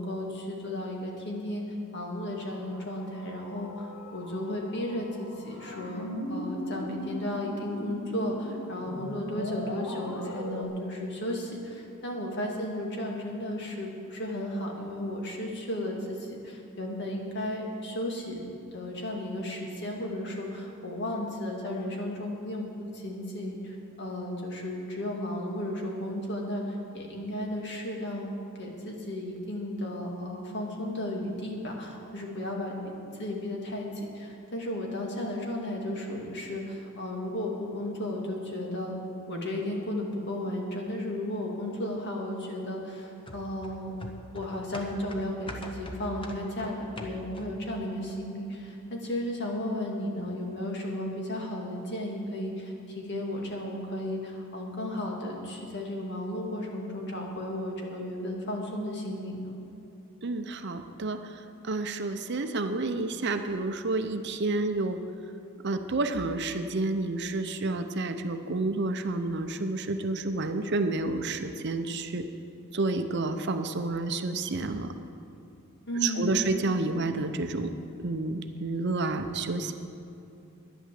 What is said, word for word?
够去做到一个天天忙碌的这样一个状态，然后我就会逼着自己说，呃，在每天都要一定工作，然后工作多久多久才能就是休息。但我发现就这样真的是不是很好，因为我失去了自己原本应该休息的这样的一个时间，或者说我忘记了在人生中并不仅仅呃就是只有忙碌或者说工作，那也应该的适当给自己一定的呃放松的余地吧，就是不要把自己逼得太紧。但是我当下的状态就属于是，呃，如果我不工作，我就觉得我这一天过得不够完整；但是如果我工作的话，我就觉得，呃，我好像就没有给自己放一个假的，对，我会有这样的一个心理。那其实想问问你呢，有没有什么比较好的建议可以提给我，这样我可以，呃，更好的去在这个忙碌过程中找回我这个原本放松的心理呢？嗯，好的。呃，首先想问一下，比如说一天有呃多长时间您是需要在这个工作上呢？是不是就是完全没有时间去做一个放松啊、休闲了？除了睡嗯。觉以外的这种嗯娱乐啊、休息。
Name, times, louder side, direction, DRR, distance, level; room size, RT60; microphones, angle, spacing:
voice 1, 0.0-1.6 1.9-18.4 18.7-28.3 28.6-32.7 33.2-38.9 39.3-44.0 44.3-59.5 75.9-76.3, left 1 dB, 50° left, 0 dB, 2.1 m, -34 dB
sound 1, 2.5-10.6, left 1 dB, 90° left, 1.4 m, -39 dB
sound 2, 43.3-47.7 48.1-48.2, left 1 dB, 25° left, 0.9 m, -43 dB
voice 2, 60.2-61.2 61.6-65.0 65.6-72.2 72.7-74.9 76.0-77.7 78.0-79.7, right 2 dB, 50° right, 8 dB, 0.7 m, -30 dB
11.5 x 10.0 x 7.5 m, 2.7 s
head